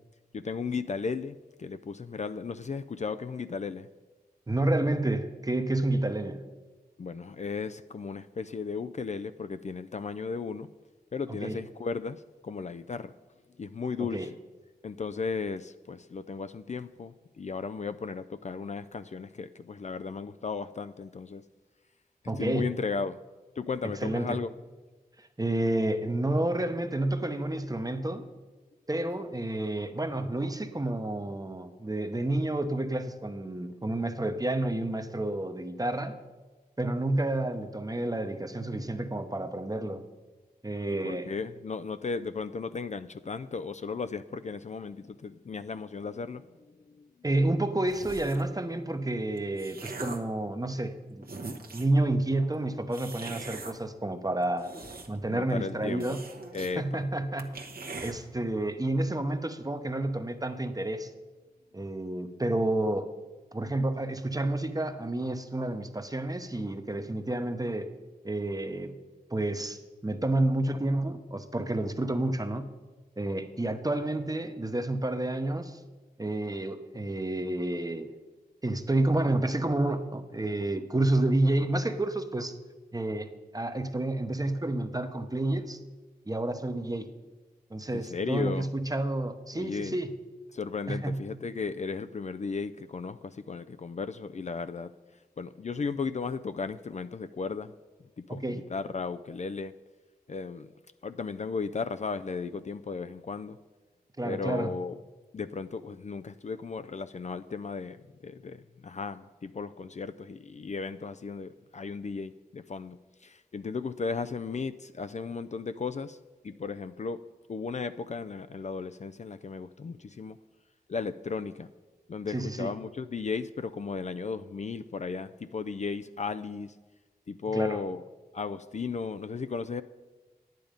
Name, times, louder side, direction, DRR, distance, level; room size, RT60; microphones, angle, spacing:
voice 1, 0.3-3.9 7.0-10.7 11.1-13.1 13.6-14.3 14.8-21.4 22.4-23.2 23.6-24.5 41.0-46.6 47.0-47.1 55.3-56.2 56.5-57.0 87.9-88.7 89.5-90.0 90.5-94.9 95.4-97.7 98.2-99.7 100.3-100.7 101.0-103.6 104.2-105.0 105.3-113.0 113.2-116.2 116.4-117.2 117.5-120.4 120.9-121.7 122.1-126.7 127.3-128.0 128.3-129.8, left 4 dB, 45° left, 11 dB, 0.4 m, -35 dB
voice 2, 4.5-6.4 11.3-11.6 14.0-14.3 22.3-22.7 24.0-24.4 25.2-28.2 28.9-36.2 36.8-40.0 40.6-41.3 47.2-51.3 51.7-54.7 55.1-56.2 56.8-57.5 58.0-61.1 61.7-63.1 63.5-67.9 68.2-69.0 69.3-72.7 73.2-75.8 76.2-78.1 78.6-82.6 82.9-85.8 86.3-87.1 87.7-90.1 90.9-91.2 98.3-98.6 104.2-104.7 122.3-122.7 127.5-127.8, right 1 dB, 25° right, 9 dB, 0.9 m, -30 dB
sound 1, 47.9-48.5 49.2-50.4 50.9-51.0 51.2-52.0 52.9-53.7 54.4-55.3 55.6-55.7 56.0-56.7 57.1-57.2 57.4-58.1, right 3 dB, 70° right, 1.1 m, -41 dB
10.5 x 9.2 x 5.1 m, 1.3 s
wide cardioid pair, 50°, 16 cm